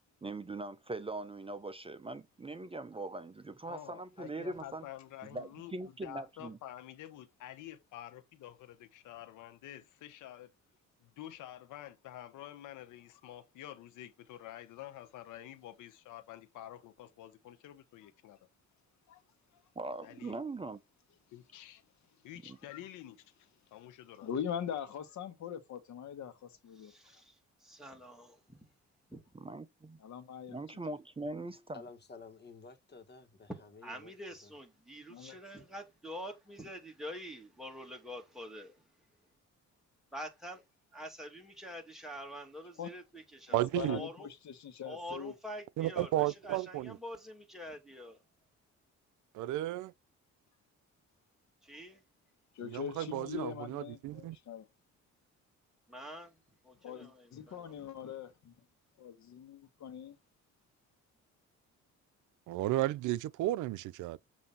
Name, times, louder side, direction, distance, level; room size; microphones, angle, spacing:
voice 1, 0.2-4.8 5.3-6.6 19.8-20.8 29.4-30.0 30.5-31.8, right 2 dB, 20° right, 0.7 m, -41 dB
voice 2, 3.7-5.7 6.0-10.5 11.0-18.4 20.0-20.4 21.3-21.8 22.2-23.2 23.7-24.3, left 12 dB, 85° left, 1.0 m, -49 dB
voice 3, 24.2-26.9 30.0-30.6 35.1-35.4 42.8-42.9 43.5-45.3 52.5-54.7 56.8-58.5 59.0-60.2, left 8 dB, 65° left, 1.3 m, -42 dB
voice 4, 26.8-28.7 29.1-29.4 33.5-38.8 40.1-40.6 40.9-44.3 44.8-48.2 51.6-52.0 55.9-56.4 56.6-58.1, equal, ahead, 2.4 m, -46 dB
voice 5, 31.7-34.5, left 4 dB, 35° left, 1.5 m, -52 dB
voice 6, 43.5-44.0 45.8-47.0 49.3-49.9 52.6-54.4 62.5-64.2, right 15 dB, 85° right, 0.5 m, -33 dB
7.2 x 2.9 x 5.4 m
cardioid pair, 90°, 30 cm